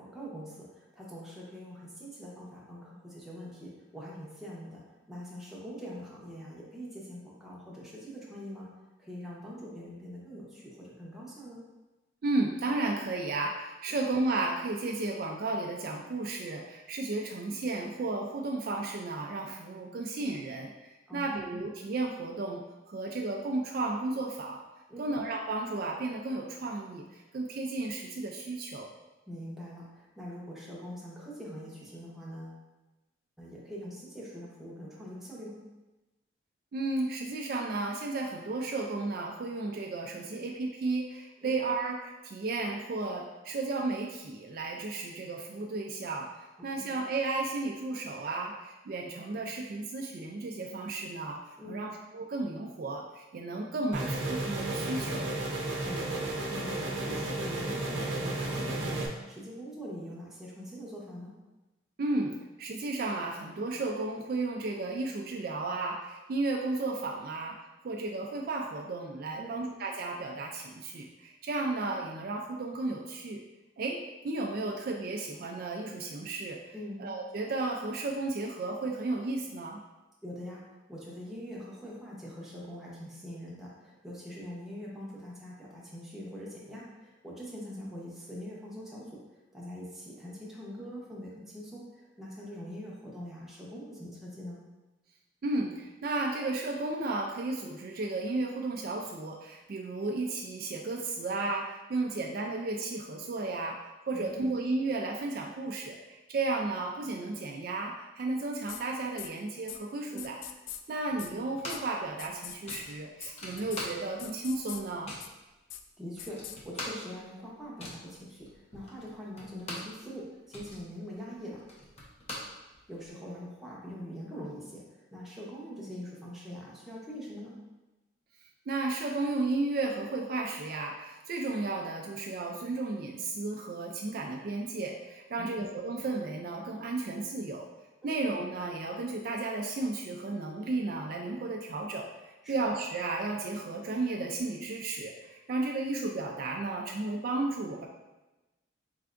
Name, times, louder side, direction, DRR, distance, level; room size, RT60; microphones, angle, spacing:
voice 1, 0.0-4.8 5.1-8.7 9.0-11.6 13.9-14.1 21.1-21.5 24.9-25.1 29.3-32.6 33.4-35.5 41.4-41.6 46.6-46.9 51.6-51.9 55.8-61.3 69.4-69.6 76.7-77.0 80.2-80.6 80.9-89.2 89.5-91.8 92.2-94.6 104.1-104.5 110.1-110.3 116.0-121.6 122.9-127.5 135.3-135.7 138.0-138.2 142.4-142.5, equal, ahead, -6 dB, 0.8 m, -43 dB
voice 2, 12.2-20.7 21.1-24.6 25.0-28.9 36.7-46.3 46.6-51.4 51.7-55.3 62.0-67.6 67.8-73.4 73.8-76.7 77.0-79.8 95.4-103.8 104.1-110.4 110.9-115.1 128.7-137.7 138.0-142.1 142.5-147.9, right 2 dB, 50° right, 1 dB, 0.3 m, -33 dB
sound 1, 53.9-59.1, right 2 dB, 75° right, 0.7 m, -33 dB
sound 2, 108.7-108.8 109.2-109.3 109.7-109.8 110.2-110.8 111.2-111.3 111.7-111.8 112.2-112.8 113.2-113.3 113.6-113.8 114.2-114.8 115.2-115.3 115.7-115.8 116.2-116.6, left 10 dB, 85° left, 0.3 m, -41 dB
sound 3, 111.2-112.0 112.3-112.4 112.7-114.3 114.6-115.4 115.9-116.0 116.2-120.0 120.3-123.1, left 1 dB, 35° left, 0.8 m, -43 dB
4.6 x 3.3 x 2.5 m, 1.1 s
head